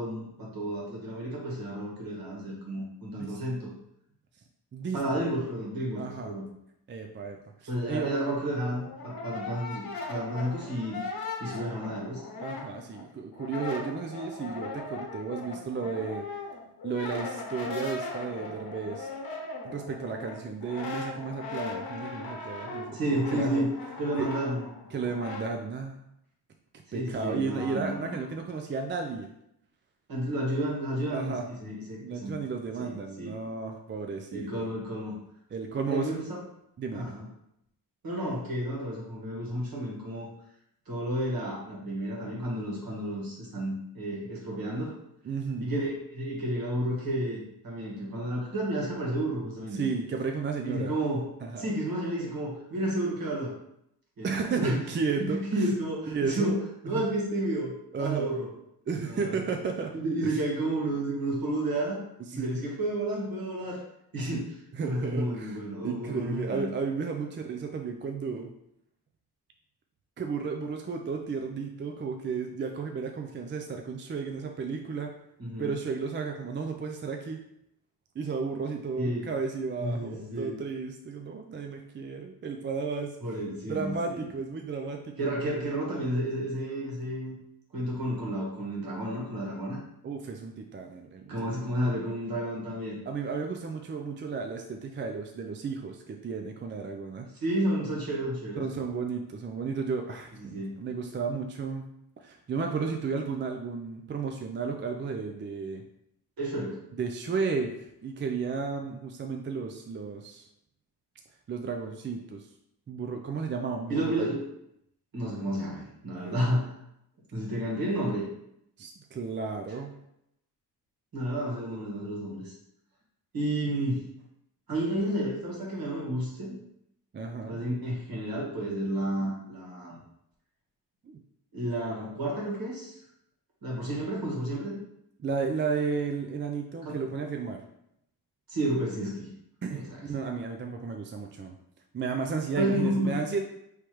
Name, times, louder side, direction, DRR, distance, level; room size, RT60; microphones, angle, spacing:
voice 1, 0.0-3.7 4.9-6.4 7.7-11.1 11.4-12.3 22.9-23.7 24.0-24.7 26.9-28.2 30.1-32.3 32.8-33.4 34.3-35.2 35.9-36.4 36.9-37.2 38.0-40.3 40.9-44.9 45.6-49.8 50.6-51.3 51.6-53.5 54.2-54.9 55.2-58.5 58.9-59.5 59.9-62.0 62.3-63.8 64.1-64.5 64.8-66.7 75.4-75.8 79.0-79.3 79.8-80.5 83.2-84.3 85.2-87.3 87.7-89.8 91.3-93.0 97.4-98.6 100.4-100.7 106.4-106.8 113.9-114.4 115.1-116.8 117.3-118.3 121.1-122.6 123.3-124.0 124.7-126.5 127.5-130.0 131.5-133.0 133.6-134.8 136.8-137.0 138.5-139.3 139.7-140.0 142.6-143.1, right 1 dB, 60° right, -4 dB, 1.7 m, -31 dB
voice 2, 4.7-5.2 6.0-6.3 6.9-8.2 10.3-10.4 11.5-11.6 12.4-16.2 16.8-19.1 19.6-23.7 24.2-24.3 24.9-26.0 26.9-29.3 31.1-31.4 32.0-34.7 35.5-36.1 36.8-37.1 45.2-45.7 49.7-51.0 51.4-51.7 54.2-55.7 56.1-56.5 56.9-57.0 57.9-58.3 58.9-59.9 60.2-60.4 62.3-62.6 64.2-64.4 64.7-68.5 70.2-75.1 75.6-77.4 78.2-83.2 83.7-85.3 90.0-91.6 93.1-97.3 98.6-101.8 102.2-105.8 107.0-110.5 111.5-112.5 112.9-114.3 116.1-116.3 118.8-120.0 127.1-127.6 131.0-131.2 135.2-137.6 139.6-141.5 141.9-143.4, right 5 dB, 30° right, 3 dB, 0.4 m, -33 dB
Brass instrument, 8.6-13.0 13.3-25.5, left 3 dB, 60° left, 1.2 m, -38 dB
4.8 x 3.2 x 3.0 m, 0.79 s
cardioid pair, 105°, 39 cm